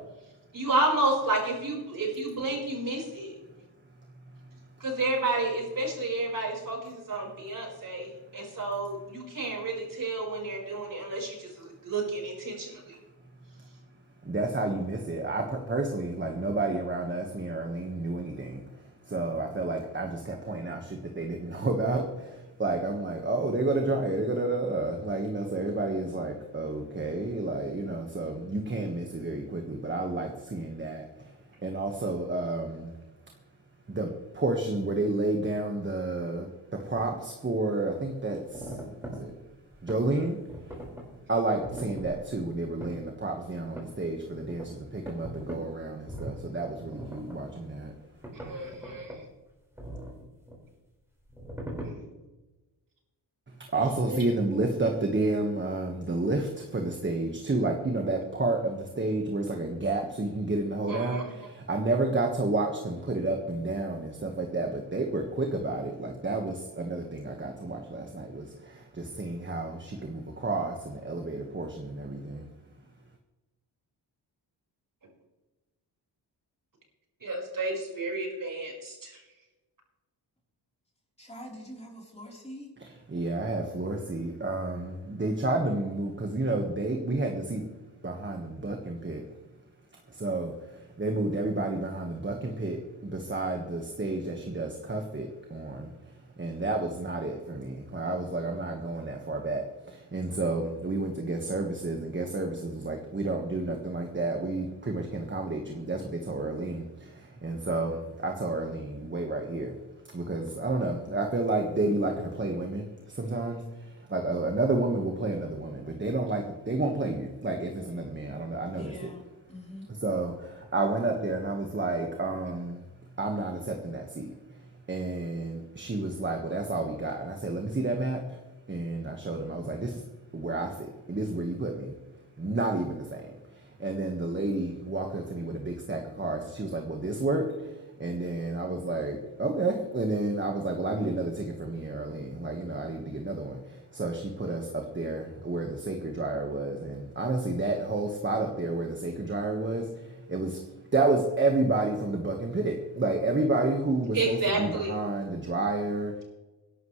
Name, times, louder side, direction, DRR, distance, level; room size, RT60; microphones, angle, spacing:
voice 1, 0.5-3.3 4.8-13.0 48.3-49.2 54.1-54.2 60.9-61.2 77.2-79.2 154.1-154.9, right 2 dB, 50° right, -1 dB, 5.3 m, -30 dB
voice 2, 14.2-18.6 19.0-31.0 31.6-32.9 33.9-36.5 36.7-38.7 39.2-39.3 39.8-40.4 40.7-40.8 41.3-47.9 53.7-72.4 82.8-87.6 88.0-89.2 90.1-96.1 96.4-109.7 110.1-119.1 120.0-122.8 123.2-124.3 124.9-128.4 128.7-130.0 130.3-131.9 132.4-133.3 133.5-150.6 150.9-156.2, right 2 dB, 25° right, 2 dB, 1.6 m, -30 dB
sound 1, 38.0-40.0 40.5-41.2 41.5-43.0 43.6-45.6 46.0-46.4 46.8-47.4 47.9-48.0 48.2-49.2 49.8-50.6 51.2-51.9, right 1 dB, 5° right, 5.2 m, -40 dB
voice 3, 81.2-82.7 118.8-119.2 119.5-119.9, equal, 15° left, -2 dB, 4.1 m, -44 dB
22.0 x 11.5 x 3.3 m, 1.1 s
wide cardioid pair, 115°, 43 cm